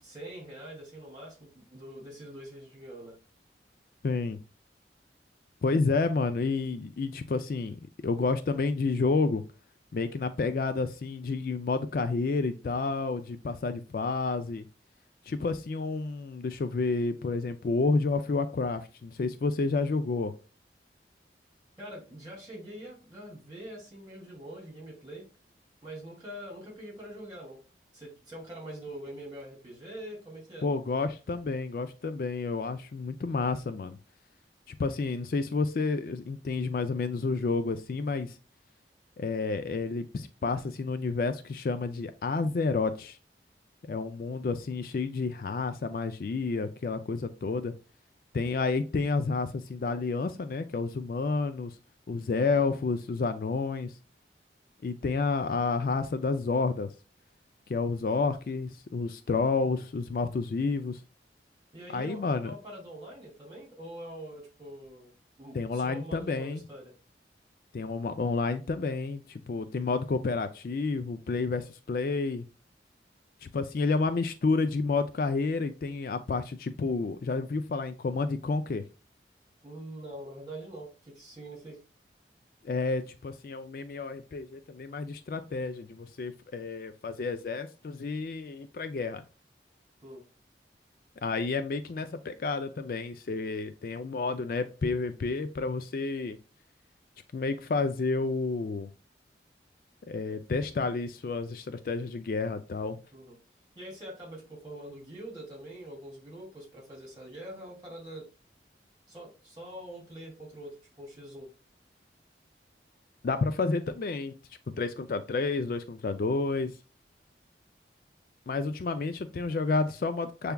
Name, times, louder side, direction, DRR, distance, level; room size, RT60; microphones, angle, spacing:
voice 1, 0.0-3.2 21.8-25.3 25.8-27.6 27.9-30.7 61.7-65.1 65.4-66.9 79.6-81.8 90.0-90.2 103.1-103.4 103.7-108.3 109.1-111.5, right 1 dB, 25° right, -3 dB, 2.4 m, -44 dB
voice 2, 4.0-4.4 5.6-9.4 9.9-14.7 15.3-20.3 30.6-34.0 34.7-38.3 39.2-43.2 43.9-47.7 48.3-51.7 52.1-53.9 54.8-56.9 57.7-61.0 61.9-62.5 65.5-66.6 67.7-72.4 73.4-78.8 82.6-89.2 91.2-96.4 97.3-98.9 100.1-103.0 113.2-114.3 114.8-116.7 118.5-120.5, left 3 dB, 50° left, 10 dB, 0.3 m, -30 dB
6.8 x 3.4 x 2.2 m, 0.33 s
head